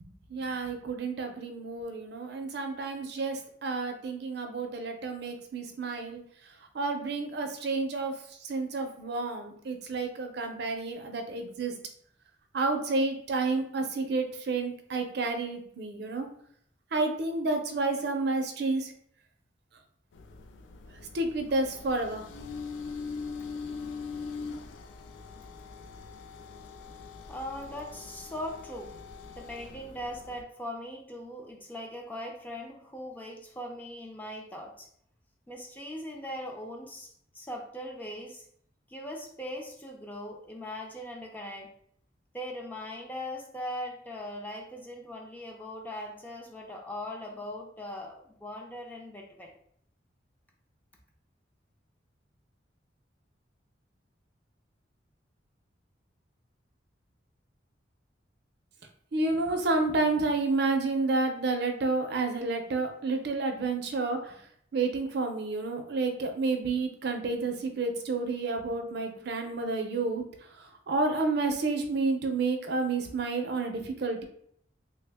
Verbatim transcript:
Yeah, I couldn't agree more, you know. And sometimes just uh, thinking about the letter makes me smile or bring a strange of sense of warmth. It's like a companion that exists outside time, a secret friend I carry with me, you know. I think that's why some mysteries stick with us forever. Uh, that's so true. The painting does that for me too. It's like a quiet friend who waits for me in my thoughts. Mysteries, in their own s- subtle ways, give us space to grow, imagine, and connect. They remind us that uh, life isn't only about answers but all about uh, wonder in between. You know, sometimes I imagine that the letter as a letter, little adventure waiting for me, you know, like maybe it contains a secret story about my grandmother youth or a message meant to make uh, me smile on a difficulty.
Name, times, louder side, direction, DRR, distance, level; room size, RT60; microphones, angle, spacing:
voice 1, 0.0-11.7 12.5-16.3 16.9-18.9 21.1-22.3 59.1-74.2, right 3 dB, 60° right, 4 dB, 0.5 m, -30 dB
sound 1, 20.1-30.4, left 4 dB, 80° left, 0.4 m, -42 dB
voice 2, 27.3-29.0 29.4-34.9 35.5-38.5 38.9-41.7 42.3-49.5, left 1 dB, 10° left, 1 dB, 0.4 m, -40 dB
3.1 x 2.1 x 3.4 m, 0.65 s
head